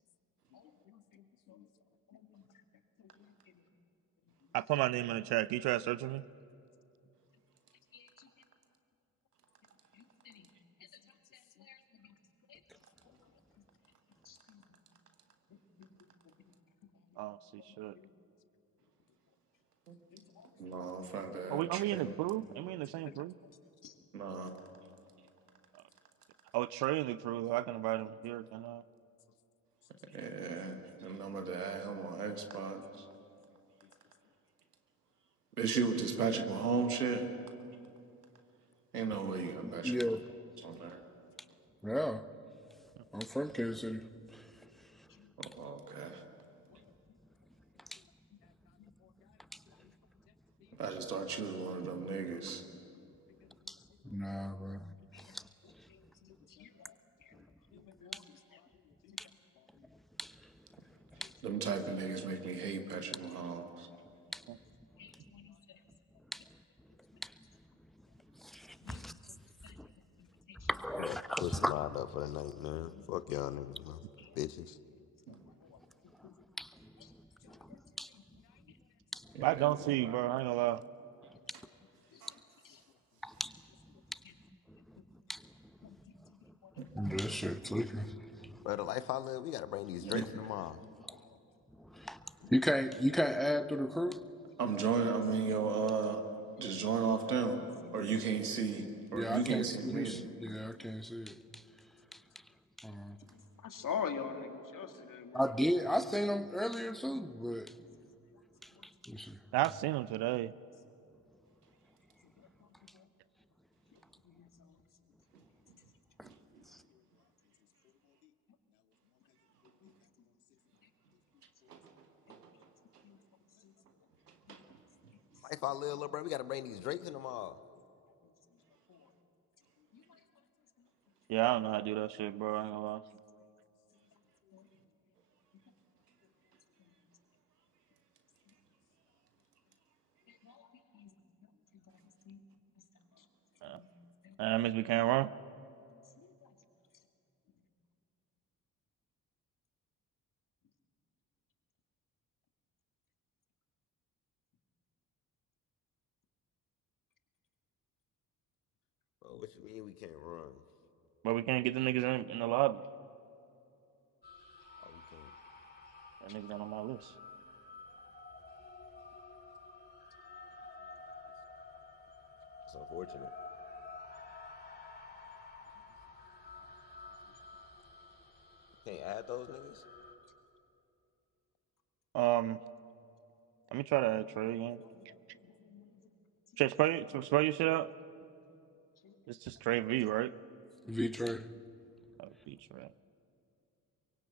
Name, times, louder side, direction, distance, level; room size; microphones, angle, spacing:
voice 1, 0.9-1.7 11.6-11.7 23.1-23.2 30.3-30.4 49.0-49.1 49.8-49.9 50.6-50.7 53.4-53.7 54.0-54.1 56.2-56.7 57.7-58.2 58.8-59.1 61.2-61.3 71.0-74.0 74.4-74.8 76.2-76.3 77.4-77.5 88.5-90.8 118.2-118.3 119.8-119.9 125.4-127.6 159.2-160.6 164.8-165.3 172.7-173.3 178.9-179.8, left 14 dB, 80° left, 0.7 m, -41 dB
voice 2, 2.1-2.4 3.0-3.6 4.2-4.3 7.9-8.3 9.9-10.5 10.8-11.0 11.3-12.1 12.5-12.6 13.2-13.3 13.6-13.7 14.2-14.6 15.5-16.0 16.8-17.2 17.7-18.1 20.1-20.6 21.1-21.3 22.3-23.2 23.8-23.9 45.1-45.3 46.7-46.9 48.8-48.9 50.7-51.1 54.5-54.9 55.1-55.3 55.6-56.0 56.5-57.0 57.2-57.3 57.7-58.2 58.5-58.6 59.1-59.2 62.4-62.7 65.0-65.8 68.8-69.1 69.6-69.8 70.2-70.7 72.8-73.0 74.2-74.4 75.4-75.8 76.2-76.3 77.0-77.1 77.5-77.6 78.1-78.2 82.1-82.2 82.6-82.8 84.2-84.3 85.8-86.7 89.7-89.8 91.1-91.4 92.4-92.5 95.0-95.2 96.8-97.0 97.5-98.2 103.3-105.5 108.3-108.4 108.7-108.9 112.4-113.1 113.9-114.8 119.8-119.9 120.8-120.9 122.3-122.4 123.0-123.2 123.6-123.7 124.5-124.6 125.4-125.5 128.2-128.3 128.9-129.1 129.9-130.2 130.8-130.9 132.3-132.4 134.5-134.7 136.8-136.9 140.3-141.1 141.7-142.4 142.8-142.9 143.2-143.3 143.6-143.9 144.2-144.4 146.2-146.6 166.3-166.4 184.8-186.0 189.0-189.2, left 7 dB, 45° left, 2.3 m, -49 dB
voice 3, 4.5-6.2 17.2-18.0 21.5-23.3 26.5-28.8 64.5-64.6 79.4-80.8 109.5-110.5 131.3-133.0 143.6-143.8 144.4-145.3 161.2-162.8 166.2-167.1 182.1-182.6 183.7-184.8 186.6-187.9 189.3-190.3 192.2-192.9, right 16 dB, 60° right, 0.7 m, -32 dB
voice 4, 20.6-22.1 24.1-24.5 30.1-33.0 35.6-37.3 38.9-40.2 40.6-41.0 41.9-42.0 45.4-46.2 50.8-52.6 61.4-63.9 75.3-75.4 79.3-80.2 82.2-82.3 86.8-86.9 87.4-87.5 90.0-90.2 94.6-96.2 96.6-97.6 97.9-100.2 116.2-116.3 121.7-121.9 122.3-122.5 124.5-124.6, right 5 dB, 90° right, 1.3 m, -35 dB
voice 5, 39.6-40.2 41.8-42.3 43.1-44.0 44.3-44.4 47.9-48.0 53.7-53.8 54.0-55.4 59.2-59.3 60.2-60.3 61.2-61.3 64.3-64.4 66.3-66.4 67.2-67.3 68.4-69.1 69.8-69.9 70.7-71.7 76.6-76.7 77.5-78.1 79.1-79.3 83.2-83.5 85.3-85.4 86.9-88.5 91.8-92.2 92.5-94.3 99.1-101.6 102.1-102.2 102.8-103.2 105.3-107.7 109.0-109.4 190.9-191.5, equal, ahead, 1.1 m, -35 dB
sound 1, 164.2-180.2, left 3 dB, 20° left, 4.1 m, -51 dB
24.0 x 23.5 x 8.2 m
figure-of-eight pair, 45°, 45 cm